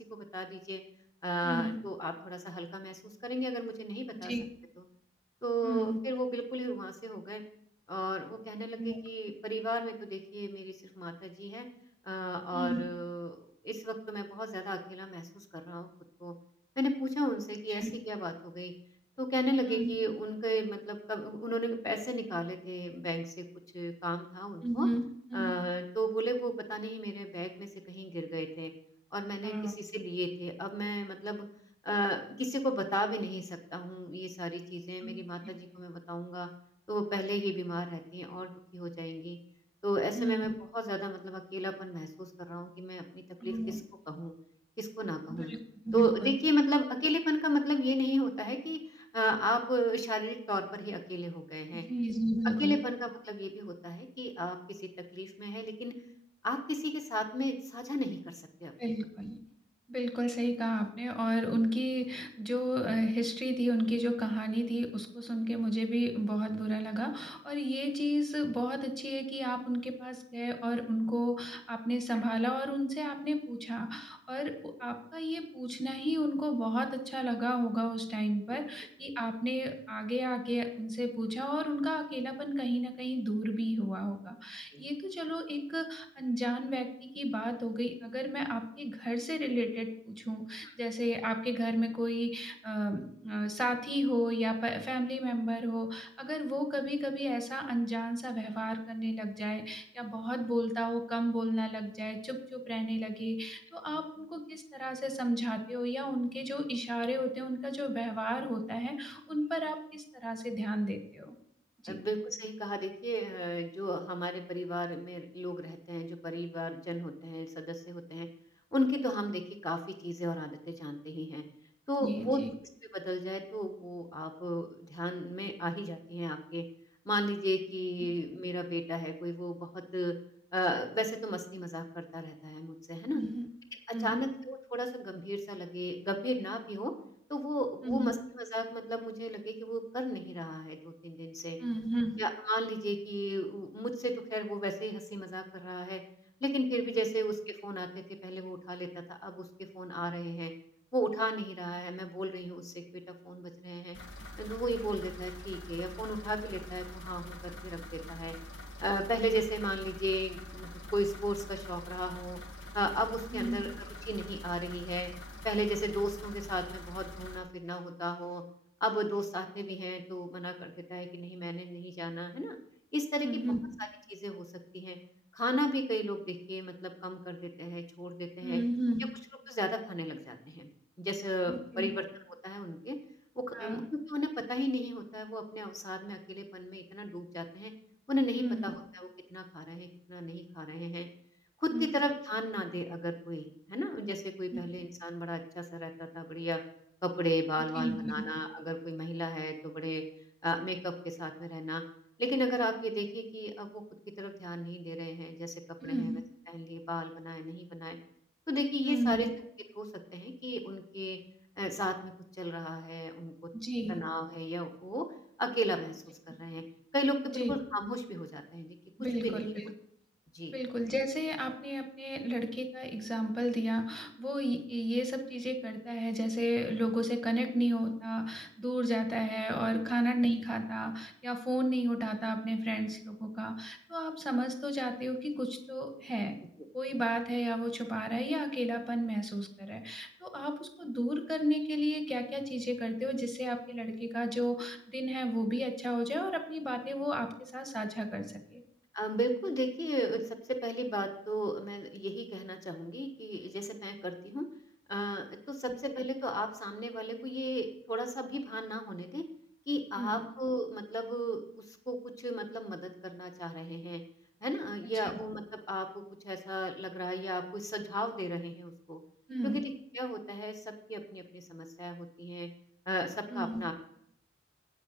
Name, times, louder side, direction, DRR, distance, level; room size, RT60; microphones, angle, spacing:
voice 1, 0.1-0.8 1.2-4.3 4.8-4.9 5.4-7.4 7.9-11.7 12.1-15.9 16.2-16.3 16.8-18.7 19.2-23.4 23.7-24.9 25.3-28.7 29.1-31.4 31.8-36.5 36.9-39.4 39.8-43.8 44.1-44.3 44.8-45.5 45.9-51.8 52.6-54.8 55.1-55.9 56.4-58.7 84.7-84.8 90.6-90.7 111.9-118.3 118.7-121.4 121.9-122.4 122.9-126.6 127.0-130.1 130.5-133.2 133.9-136.9 137.3-141.6 142.2-146.0 146.4-147.9 148.2-149.5 149.7-150.5 150.9-154.0 154.4-158.3 158.8-162.4 162.7-165.1 165.4-168.4 168.8-172.6 172.9-173.5 173.8-174.4 174.7-175.0 175.3-178.6 179.5-180.7 181.0-182.0 182.4-183.0 183.3-183.8 184.1-187.7 188.1-191.1 191.6-196.6 197.0-200.0 200.4-201.8 202.2-203.8 204.2-205.5 205.8-206.2 206.5-208.0 208.5-209.3 209.7-211.2 211.6-213.3 213.9-215.1 215.4-216.6 216.9-218.7 219.2-219.4 220.3-220.6 229.7-229.8 248.9-254.5 254.9-259.2 259.7-264.0 264.4-269.0 269.4-272.5 272.9-273.7, equal, 20° left, 6 dB, 1.1 m, -35 dB
voice 2, 1.4-1.8 4.1-4.5 5.6-6.0 8.8-9.0 12.5-12.8 17.7-17.9 19.6-20.0 24.6-25.0 25.3-25.6 29.4-29.7 35.0-35.2 35.4-35.5 40.1-40.5 43.4-43.8 45.3-45.6 45.8-46.4 51.7-52.8 58.8-59.4 59.9-111.3 111.8-112.0 122.0-122.5 133.1-133.5 133.9-134.2 137.8-138.1 141.6-142.2 163.3-163.6 173.2-173.6 178.4-179.0 181.5-181.9 183.5-183.8 188.4-188.8 191.7-191.9 194.5-194.6 197.7-198.2 205.8-206.2 208.8-209.2 213.5-214.0 217.4-217.5 219.0-219.7 220.5-236.4 236.7-248.6 260.0-260.2 264.9-265.1 269.3-269.6 273.3-273.6, equal, ahead, 5 dB, 1.3 m, -33 dB
sound 1, 153.9-167.4, left 1 dB, 85° left, 1.4 m, -45 dB
9.0 x 8.1 x 6.5 m, 0.69 s
head